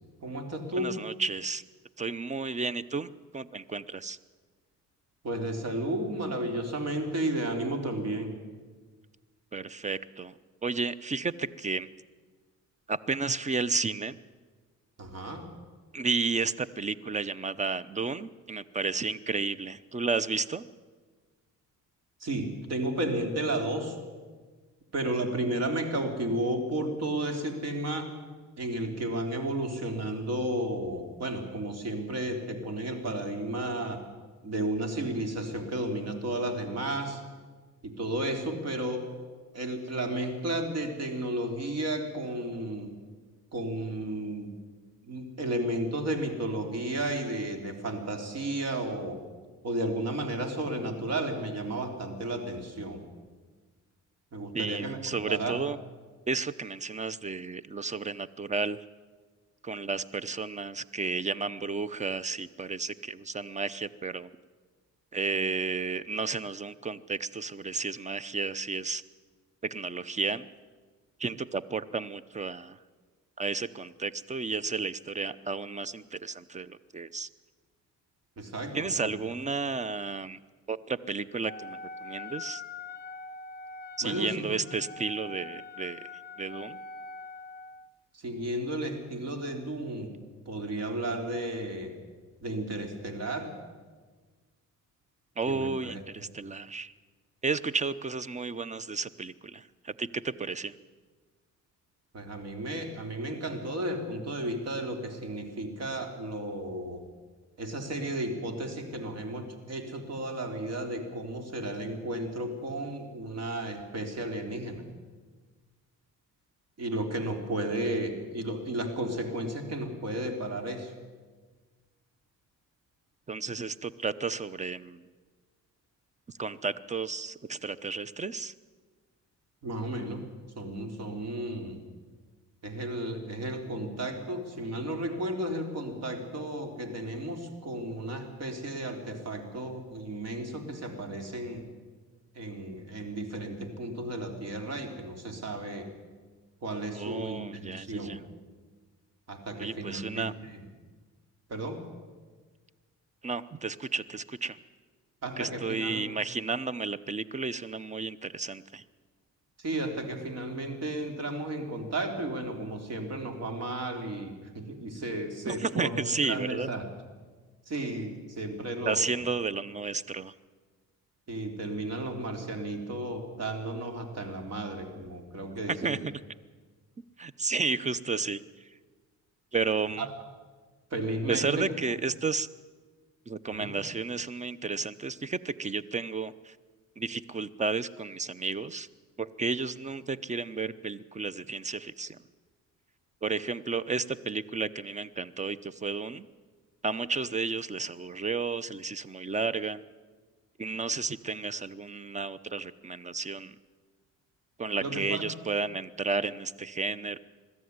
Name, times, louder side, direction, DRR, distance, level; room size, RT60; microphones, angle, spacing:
voice 1, 0.2-0.9 5.2-8.3 15.0-15.5 22.2-24.0 24.9-28.1 28.6-34.1 34.4-37.2 37.8-39.1 39.5-42.9 43.5-44.5 45.0-49.2 49.6-53.0 54.3-55.6 78.4-79.1 84.0-84.5 88.1-90.1 90.5-91.9 92.4-93.5 95.5-96.0 102.1-107.0 107.6-114.8 116.8-120.9 129.6-130.2 130.6-131.8 132.6-141.6 142.4-145.9 146.6-148.2 149.3-150.6 151.5-151.8 155.2-156.1 159.6-166.9 167.7-169.0 171.3-176.0 180.0-180.1 180.9-181.7 183.5-183.7 204.8-205.2, right 1 dB, 55° right, 5 dB, 3.8 m, -33 dB
voice 2, 0.8-1.6 2.0-4.2 9.5-10.3 10.6-11.9 12.9-14.2 15.9-20.7 54.5-55.8 56.3-58.8 59.6-64.3 65.1-69.0 69.6-70.5 71.2-72.8 73.4-77.3 78.7-80.4 80.7-82.6 84.0-86.1 86.4-86.8 95.4-96.9 97.4-100.7 123.3-125.0 126.4-128.5 146.9-148.2 149.6-150.3 153.2-154.6 155.4-158.8 165.4-166.7 168.9-170.3 175.7-176.2 177.2-178.7 179.5-180.1 181.3-182.5 183.3-186.6 187.0-188.9 189.2-192.2 193.2-196.3 196.8-199.8 200.6-203.6 204.6-207.2, right 4 dB, 25° right, 17 dB, 0.8 m, -32 dB
Wind instrument woodwind instrument, 81.4-87.9, left 4 dB, 35° left, 0.7 m, -43 dB
21.5 x 14.0 x 9.6 m, 1.4 s
cardioid pair, 90°, 30 cm